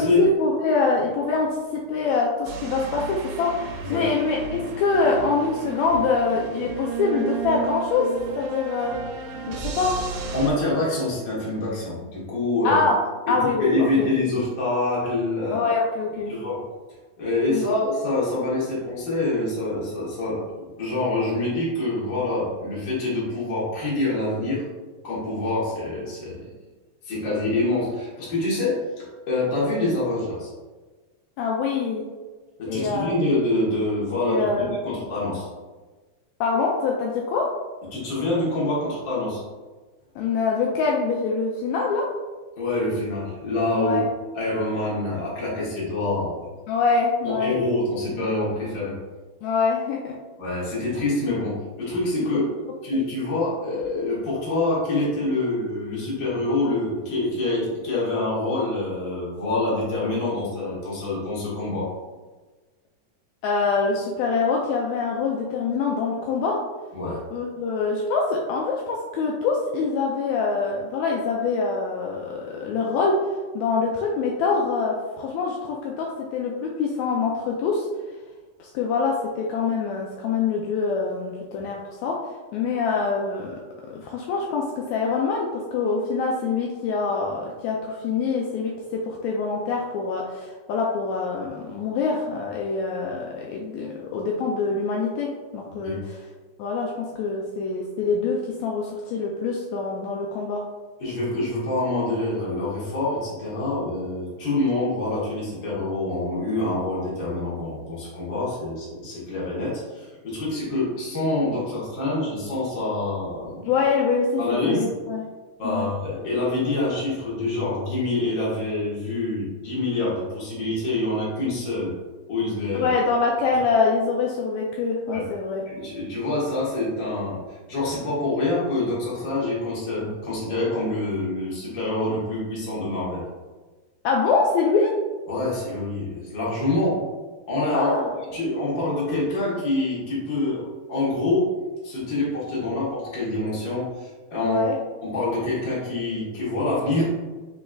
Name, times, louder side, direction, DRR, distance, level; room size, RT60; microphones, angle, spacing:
voice 1, 0.0-8.1 8.3-8.9 9.5-10.0 12.6-13.0 13.3-14.1 15.5-16.3 17.5-17.7 31.4-32.0 32.7-33.1 34.2-34.8 36.4-37.5 40.1-42.1 43.7-44.1 46.7-47.6 49.4-50.1 52.9-53.0 63.4-66.6 67.3-77.9 78.6-82.1 82.5-83.6 83.9-96.2 96.6-100.6 113.7-115.3 115.6-115.9 122.7-125.6 134.0-134.9 137.7-138.1 144.4-144.8, left 4 dB, 80° left, -1 dB, 1.7 m, -24 dB
sound 1, 2.5-10.5, right 6 dB, 80° right, 1.9 m, -33 dB
voice 2, 10.3-12.8 13.3-15.7 16.3-16.6 17.2-24.6 25.0-26.4 27.0-30.5 32.6-35.5 37.9-39.4 42.6-44.0 44.3-46.5 47.2-48.9 50.4-52.4 52.8-61.9 66.9-67.2 95.8-96.0 101.0-113.7 114.4-114.9 115.6-121.9 122.3-122.9 125.1-125.3 125.7-127.4 127.7-133.2 135.3-137.0 137.5-137.9 138.3-141.5 141.8-144.6 145.0-147.0, left 2 dB, 40° left, -7 dB, 1.3 m, -26 dB
6.2 x 3.5 x 2.2 m, 1.3 s
omnidirectional pair, 3.4 m